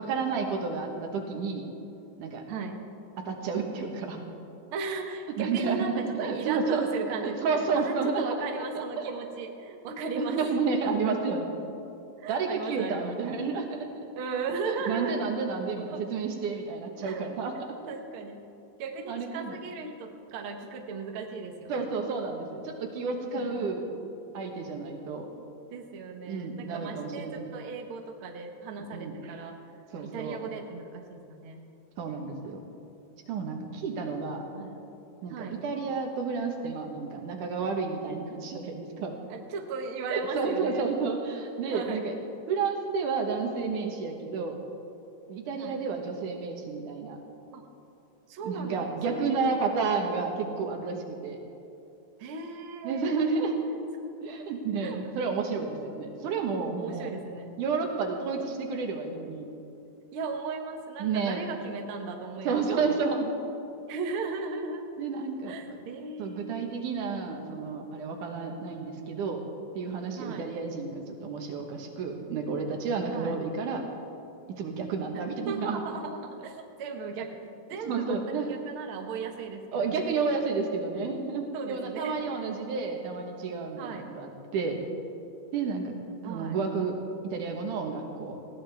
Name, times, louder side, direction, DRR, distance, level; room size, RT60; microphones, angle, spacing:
voice 1, 0.0-1.6 2.2-2.4 3.3-4.2 5.4-6.9 7.2-9.1 10.2-11.5 12.3-13.9 14.9-17.5 19.1-19.5 21.7-23.9 24.3-25.3 26.3-27.4 28.8-29.3 29.9-30.4 32.0-32.6 33.3-34.5 35.2-39.2 40.1-42.1 42.5-44.6 45.3-47.2 48.4-51.0 51.2-51.4 52.8-53.6 54.2-57.1 57.6-59.5 61.0-61.4 62.4-63.3 65.0-65.6 66.2-69.4 69.8-73.9 74.6-75.8 77.8-78.5 79.7-84.8 85.5-86.0 86.2-88.4, right 4 dB, 80° right, 2 dB, 2.8 m, -31 dB
voice 2, 2.5-2.8 4.7-7.4 7.7-10.4 10.8-11.2 12.2-13.3 14.2-15.4 15.8-16.0 17.0-17.2 17.9-18.4 18.8-21.8 23.3-23.9 25.7-29.5 30.0-31.6 34.5-34.8 35.3-35.5 39.3-40.9 41.7-42.1 45.6-45.8 47.5-47.6 48.3-49.7 52.2-53.5 54.8-55.0 56.8-57.5 60.1-63.0 63.9-64.9 65.5-66.8 70.1-70.5 73.1-73.4 75.4-77.4 77.7-80.2 80.6-80.7 81.5-82.4 82.7-83.0 83.8-84.1 85.9-86.6, right 4 dB, 55° right, 2 dB, 1.6 m, -37 dB
20.0 x 16.0 x 3.5 m, 2.7 s
omnidirectional pair, 3.5 m